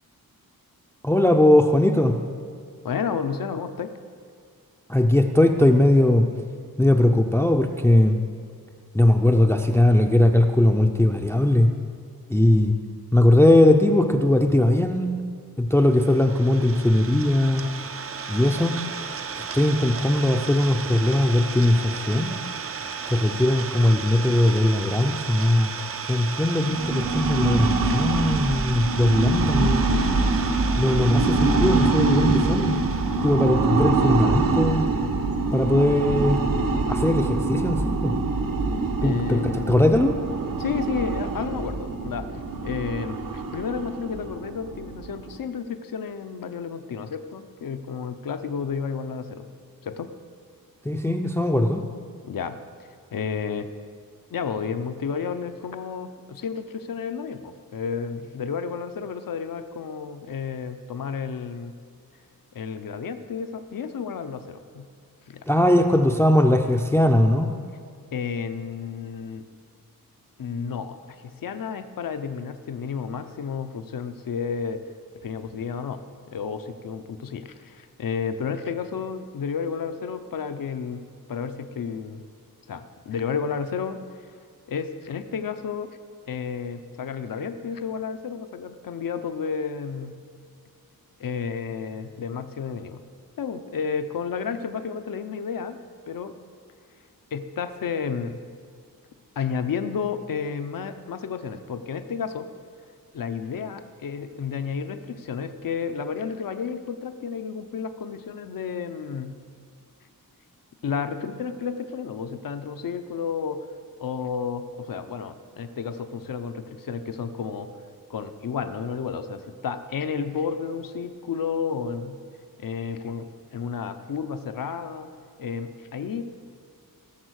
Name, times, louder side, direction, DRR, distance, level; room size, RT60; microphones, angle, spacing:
voice 1, 1.0-2.2 4.9-6.3 6.8-8.2 8.9-11.7 12.3-12.8 13.1-15.2 15.6-17.6 18.3-18.7 19.5-22.3 23.1-25.7 26.1-29.9 30.8-32.8 33.2-34.9 35.5-36.4 36.9-38.1 39.0-40.2 50.9-51.9 65.5-67.5, left 1 dB, 5° left, 3 dB, 0.5 m, -19 dB
voice 2, 2.8-3.9 39.0-39.9 40.6-49.5 49.8-50.1 52.2-52.6 53.1-53.7 54.3-61.7 62.5-64.9 65.3-65.4 68.1-69.4 70.4-74.8 75.2-76.0 76.3-81.0 81.3-82.2 82.7-84.3 84.7-86.0 86.3-90.2 91.2-93.1 93.4-95.8 96.1-96.3 97.3-98.4 99.4-102.5 103.1-109.3 110.8-113.6 114.0-117.7 118.1-122.2 122.6-125.1 125.4-126.3, left 6 dB, 70° left, 9 dB, 0.7 m, -31 dB
Idling, 15.9-33.6, right 6 dB, 40° right, 0.6 m, -34 dB
sound 1, 26.6-45.3, right 3 dB, 65° right, 1.0 m, -24 dB
17.0 x 7.2 x 6.4 m, 2.2 s
wide cardioid pair, 160°, 36 cm